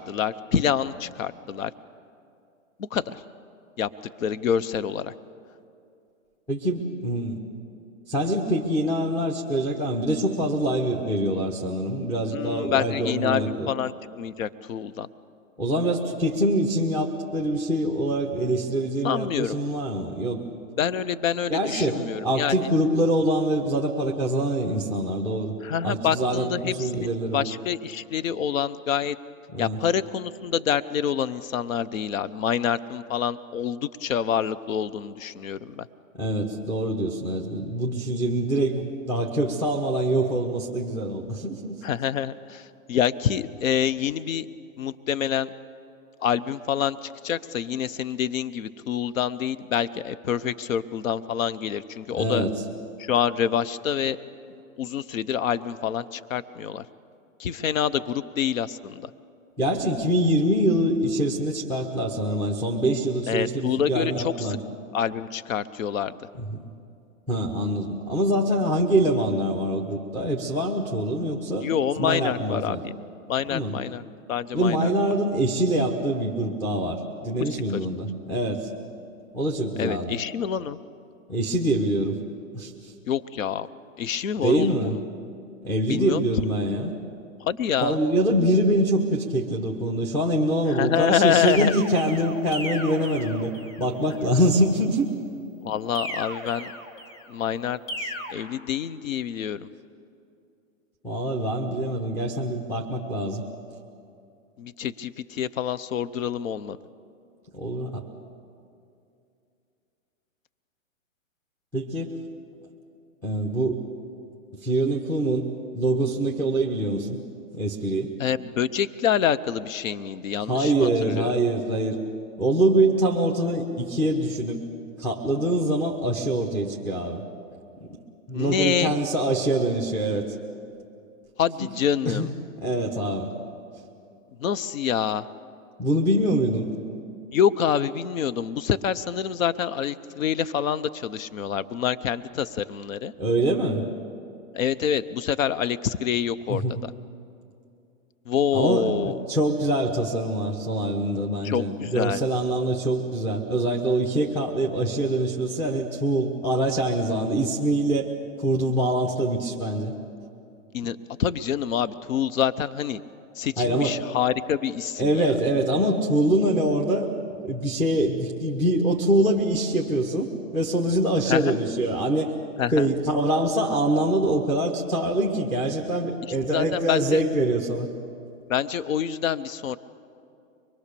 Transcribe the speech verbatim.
çıkarttılar, plan çıkarttılar. Bu kadar yaptıkları görsel olarak. Peki hmm. sence peki yeni albümler çıkaracaklar mı? Bir de çok fazla live veriyorlar sanırım. Birazcık hmm, daha ben yeni albüm falan çıkmayacak Tool'dan. O zaman biraz tüketim için yaptıkları bir şey olarak eleştirebileceğim bir yaklaşım var mı? Yok. Ben öyle ben öyle Gerçi, düşünmüyorum. Aktif yani, grupları olan ve zaten para kazanan insanlar, doğru. Baktığında hepsinin başka işleri olan gayet ya hmm. para konusunda dertleri olan insanlar değil abi. Maynard'ın falan oldukça varlıklı olduğunu düşünüyorum ben. Evet, doğru diyorsun. Evet. Bu düşüncenin direkt daha kök salmadan yok olması da güzel oldu. Ya ki e, yeni bir muhtemelen albüm falan çıkacaksa yine senin dediğin gibi Tool'dan değil belki A Perfect Circle'dan falan gelir. Çünkü o evet. da şu an revaçta ve uzun süredir albüm falan çıkartmıyorlar. Ki fena da grup değil aslında. Gerçi iki bin yirmi yılı içerisinde çıkarttılar sanırım. Yani son beş yıllık süreçte evet, Tool'a göre çok yaptılar. Sık albüm çıkartıyorlardı. Ha, anladım. Ama zaten hangi elemanlar var o grupta? Hepsi var mı Tool'un yoksa? Yo, Maynard var abi. Maynard, Maynard. Sadece Maynard. Maynard'ın eşiyle yaptığı bir grup daha var. Dinlemiş miydin onu da? Evet. O da çok güzel. Evet, abi. Eşi mi lan o? Eşi diye biliyorum. Yok ya. Eşi mi var oğlum? Değil mi? Evli Bilmiyorum diye biliyorum ki. Ben ya. Hadi ya. Abi, ya da biri beni çok kötü kekledi o konuda. Şu an emin olamadım. O kadar şaşırdım ki kendim, kendime güvenemedim de. Bakmak lazım. Vallahi abi ben Maynard evli değil diye biliyorum. Vallahi ben bilemedim. Gerçekten bir bakmak lazım. Bir ChatGPT'ye falan sorduralım olmadı. Olur abi. Peki e, bu Fear Nickel'ın logosundaki olayı biliyor musun? Espriyi. E, böcekle alakalı bir şey miydi? Yanlış hayır, mı hatırlıyorum? Hayır, hayır. O logoyu tam ortadan ikiye düşünüp katladığın zaman aşı ortaya çıkıyor abi. Logonun ne? Kendisi aşıya dönüşüyor, evet. Hadi canım. Evet abi. Nasıl ya? Bunu bilmiyor muydun? Yok abi bilmiyordum. Bu sefer sanırım zaten Alex Grey ile falan da çalışmıyorlar. Bunlar kendi tasarımları. Öyle mi? Evet evet. Bu sefer Alex Grey yok ortada. Wow. Ama çok güzel bir tasarım var son albümde bence. Çok güzel. Görsel anlamda çok güzel. Özellikle o ikiye katlayıp aşıya dönüşmesi, yani Tool araç aynı zamanda ismiyle kurduğu bağlantı da müthiş bence. Yine, tabii canım abi, Tool zaten hani seçilmiş ama, harika bir isim. Evet yani. Evet ama Tool'un hani orada bir şey, bir, o Tool'a bir iş yapıyorsun ve sonucunda aşıya dönüşüyor. Hani kavramsal anlamda da o kadar tutarlı ki gerçekten bir işte zaten ben zevk veriyor sana. Bence o yüzden bir son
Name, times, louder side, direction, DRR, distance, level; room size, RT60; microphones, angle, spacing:
voice 1, 0.0-1.7 2.8-3.2 3.8-3.9 4.2-5.1 12.3-15.1 19.0-19.5 20.8-22.7 25.6-29.2 29.6-35.9 41.8-44.5 44.8-45.5 46.2-52.4 53.0-54.2 54.8-56.9 57.4-59.1 63.3-64.6 64.9-66.2 71.6-72.9 73.3-74.0 74.3-74.9 79.8-80.8 83.1-83.7 84.0-85.0 85.9-86.3 87.4-88.0 90.7-91.7 95.6-96.7 97.3-99.7 104.6-106.8 118.2-121.3 128.3-129.0 131.4-132.3 134.4-135.3 137.3-143.1 144.5-146.9 148.3-149.2 151.4-152.2 160.7-163.0 163.4-165.3 171.3-171.6 172.6-172.9 176.5-177.2 178.5-179.8, left 9 dB, 70° left, 14 dB, 0.9 m, -26 dB
voice 2, 6.5-7.4 8.1-13.7 15.6-20.4 21.5-25.5 25.8-27.5 29.5-29.8 36.1-41.8 52.2-52.5 59.6-64.6 66.4-66.6 67.3-71.7 72.0-72.8 73.5-73.8 74.5-78.7 79.3-80.2 81.3-82.2 82.5-82.9 84.4-85.0 85.6-86.9 87.8-93.5 93.8-95.1 101.0-103.4 107.5-108.0 111.7-112.2 113.2-113.8 114.6-117.2 117.5-118.1 120.5-122.0 122.4-124.6 125.0-127.2 127.8-127.9 128.3-130.3 132.1-132.3 132.6-133.3 135.8-136.7 143.2-143.9 146.5-146.8 148.5-158.1 158.4-159.9 163.6-164.0 165.0-167.1 167.4-172.3 172.7-177.9, right 1 dB, 5° left, -1 dB, 1.2 m, -24 dB
sound 1, 91.4-93.9 95.9-97.3 97.9-98.3, equal, 30° left, 3.0 m, -35 dB
24.0 x 21.5 x 6.9 m, 2.6 s
hypercardioid pair, 140°, 41 cm